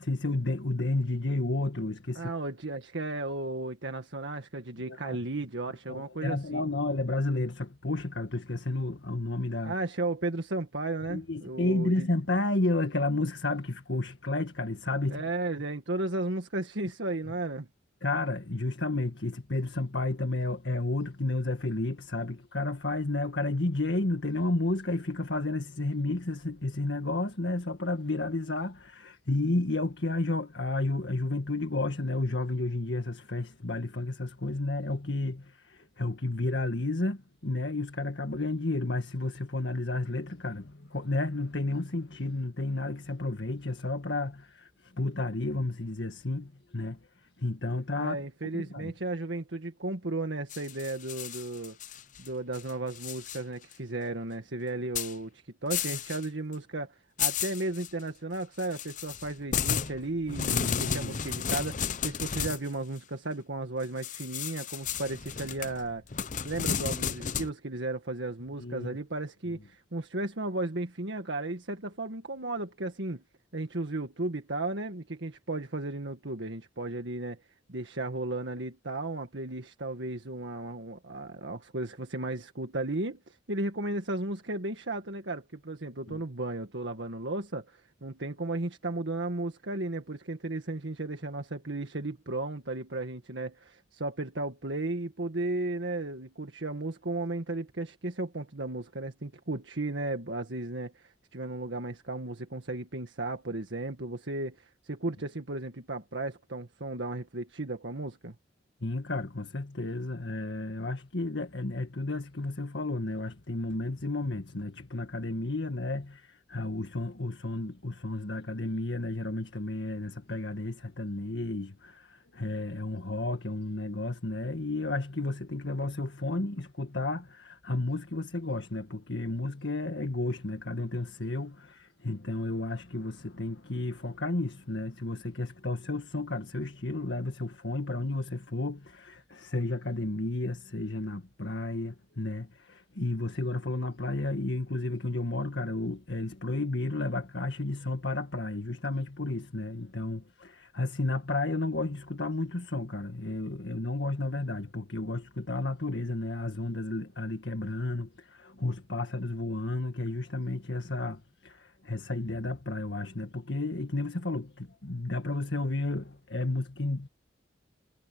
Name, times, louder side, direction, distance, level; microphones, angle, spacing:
voice 1, 0.0-2.3 4.9-5.2 5.9-9.7 11.1-15.2 18.0-47.0 47.4-48.2 48.5-48.9 60.5-61.2 68.6-69.0 86.1-86.2 108.8-167.1, left 2 dB, 80° left, 1.7 m, -32 dB
voice 2, 2.1-6.6 9.6-12.1 15.1-17.7 48.0-51.8 52.2-66.0 66.4-73.2 73.5-77.4 77.7-108.3, right 2 dB, 90° right, 1.7 m, -34 dB
sound 1, 50.5-52.3 52.5-53.4 53.7-53.8 54.9-55.1 55.7-56.3 56.5-56.6 57.2-57.9 58.6-62.7 64.0-67.5, left 8 dB, 45° left, 0.7 m, -33 dB
head